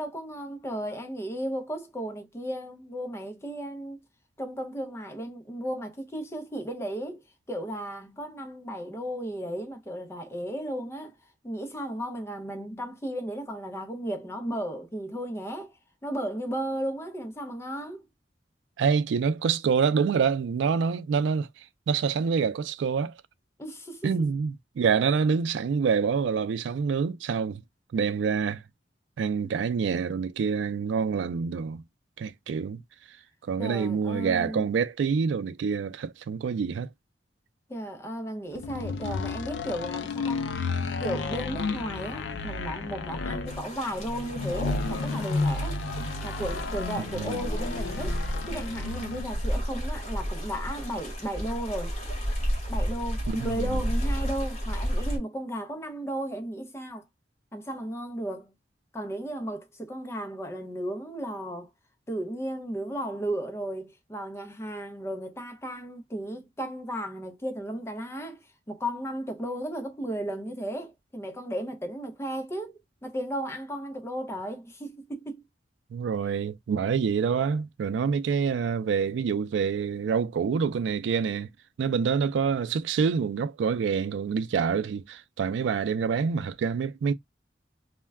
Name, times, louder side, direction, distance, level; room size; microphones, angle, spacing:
voice 1, 0.0-4.0 4.4-11.1 11.4-15.7 16.0-18.1 23.6-24.3 33.6-34.7 37.7-40.4 41.0-45.8 46.2-48.2 48.5-52.0 52.7-57.1 57.5-58.5 58.9-61.7 62.1-68.4 68.7-75.4, right 1 dB, 15° left, 0.5 m, -35 dB
voice 2, 18.8-23.2 24.0-27.6 27.9-28.6 29.2-31.8 32.2-32.8 33.4-36.9 47.1-47.4 53.3-53.8 75.9-81.5 81.8-87.1, right 6 dB, 85° right, 0.3 m, -26 dB
sound 1, 38.6-49.3, left 3 dB, 80° left, 0.4 m, -32 dB
sound 2, 43.5-55.2, equal, 40° left, 1.0 m, -32 dB
2.2 x 2.1 x 3.3 m
head